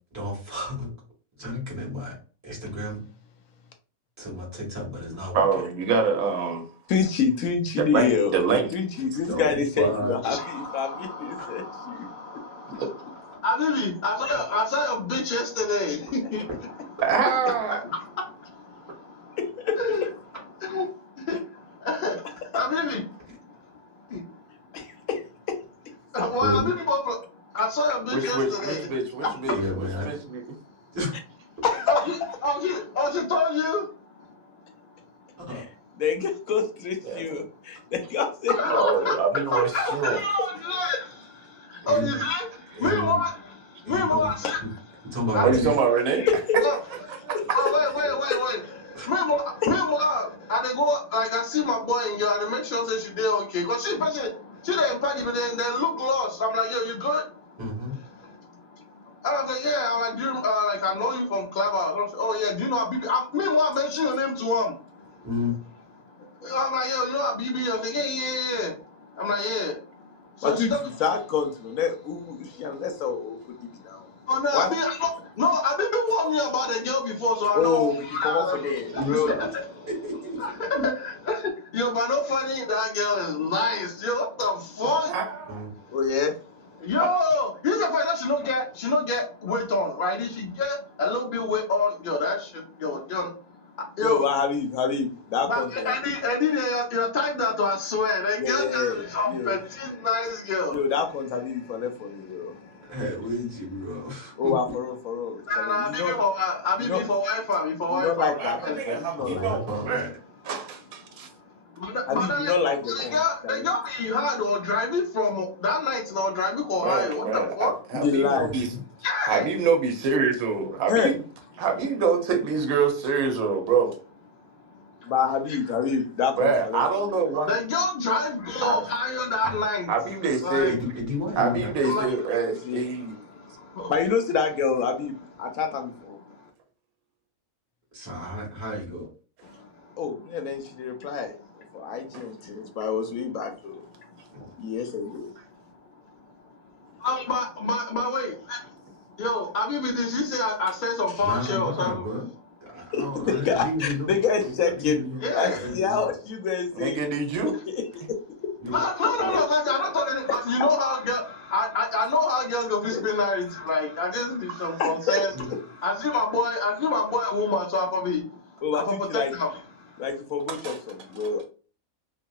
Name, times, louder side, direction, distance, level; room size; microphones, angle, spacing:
voice 1, 0.1-0.9 1.4-2.1 2.4-3.0 4.2-5.4 9.3-10.3 11.4-11.5 26.4-26.7 29.4-30.1 30.9-31.1 35.4-35.6 41.8-42.2 42.7-43.2 43.8-44.3 44.6-44.7 45.1-45.7 48.0-48.2 48.9-49.1 57.6-57.9 65.2-65.5 78.9-79.5 79.9-80.4 80.7-80.9 85.5-85.7 102.9-104.5 109.2-110.1 118.4-118.8 129.4-129.5 130.6-131.7 137.9-139.1 144.3-144.5 151.2-152.3 152.6-154.2 154.4-155.2 155.5-156.1 158.6-158.7 159.2-159.4 165.3-165.5, left 1 dB, 10° right, 1.4 m, -31 dB
voice 2, 5.3-6.7 7.8-8.7 12.8-12.9 17.0-17.8 28.1-30.6 37.0-37.4 38.7-40.2 42.1-42.3 45.4-46.3 47.2-47.4 47.6-47.7 85.1-85.6 87.0-87.1 108.4-110.1 110.4-111.3 116.8-118.7 119.3-121.2 121.6-123.9 126.4-127.5 128.6-128.8 129.9-130.7 131.4-133.2 142.1-142.3 156.8-157.5 164.6-164.7 170.5-170.8, right 5 dB, 75° right, 1.1 m, -25 dB
voice 3, 6.9-8.3 8.7-12.1 19.4-19.8 24.7-25.2 25.5-25.6 31.6-32.0 35.5-35.6 36.0-39.1 44.4-44.5 46.2-46.4 47.3-47.4 49.6-49.7 70.4-74.1 74.5-74.7 77.5-79.3 85.9-86.3 94.0-95.9 98.4-99.5 100.7-102.6 104.4-106.1 106.8-107.0 107.9-109.6 112.1-113.7 117.9-118.5 120.9-121.1 125.0-127.3 132.6-132.9 133.9-136.2 140.0-141.4 141.7-143.8 144.6-145.3 152.9-155.0 155.3-157.0 157.7-158.2 159.2-159.4 162.9-163.0 164.8-164.9 168.6-169.3 170.0-171.4, left 6 dB, 70° left, 1.0 m, -27 dB
voice 4, 10.2-16.5 17.8-19.4 19.8-20.1 20.6-25.1 26.1-28.8 29.2-29.3 31.9-32.2 32.4-34.9 35.2-35.3 38.5-44.6 45.3-45.5 46.6-46.8 47.1-57.6 57.9-65.3 66.1-70.9 72.4-72.9 73.6-79.0 80.4-85.1 85.7-86.0 86.8-94.3 95.5-100.8 101.8-102.9 105.3-108.8 111.0-111.4 111.7-112.6 112.8-117.7 119.0-119.5 124.6-125.1 127.5-129.9 130.4-130.8 131.8-132.1 132.9-133.9 136.3-136.5 139.4-140.0 141.0-141.1 141.9-142.7 143.9-144.6 146.4-152.0 152.8-152.9 155.2-155.7 158.7-165.3 165.8-170.1, left 3 dB, 55° left, 0.6 m, -27 dB
2.8 x 2.7 x 2.3 m
omnidirectional pair, 1.5 m